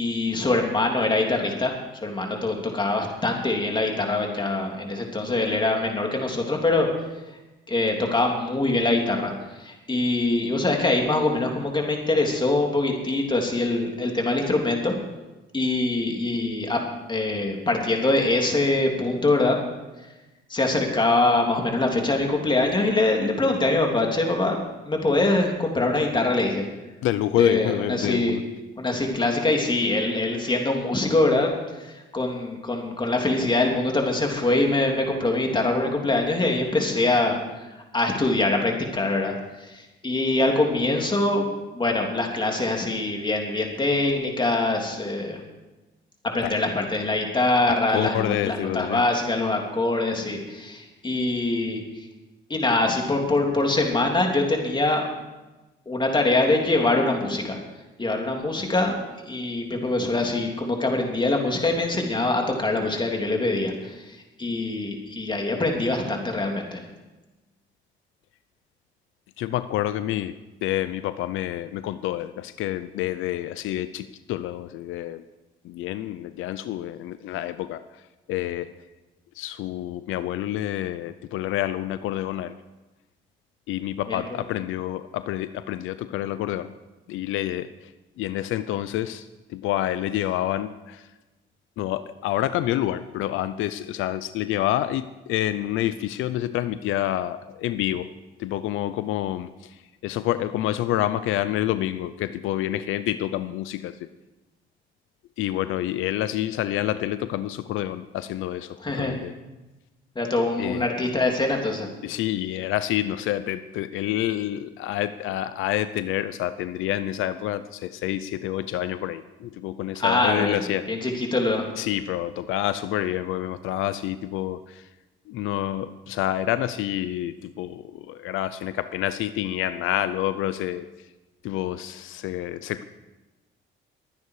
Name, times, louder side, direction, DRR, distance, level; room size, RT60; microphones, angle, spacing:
voice 1, 0.0-1.7 2.0-6.9 7.7-9.3 9.6-14.9 15.5-16.8 17.1-19.6 20.5-26.7 27.4-28.4 28.8-31.5 31.8-37.7 37.9-39.3 39.6-41.5 41.7-45.4 46.2-51.8 52.5-55.1 55.9-57.6 58.0-59.0 59.3-66.8 84.1-84.2 108.8-109.2 110.1-111.9 120.0-120.6 120.9-121.7, left 2 dB, 25° left, 1 dB, 3.3 m, -24 dB
voice 2, 27.0-28.4 46.4-46.5 47.7-49.0 69.4-70.4 70.6-75.2 75.6-78.0 78.3-78.7 79.4-82.5 83.7-86.7 87.1-87.9 88.2-91.1 91.8-98.1 98.4-104.1 105.4-109.3 110.6-110.9 112.0-120.9 121.8-124.9 125.3-130.9 131.4-132.8, left 13 dB, 90° left, 13 dB, 0.6 m, -28 dB
23.0 x 9.4 x 4.8 m, 1.1 s
cardioid pair, 90°, 20 cm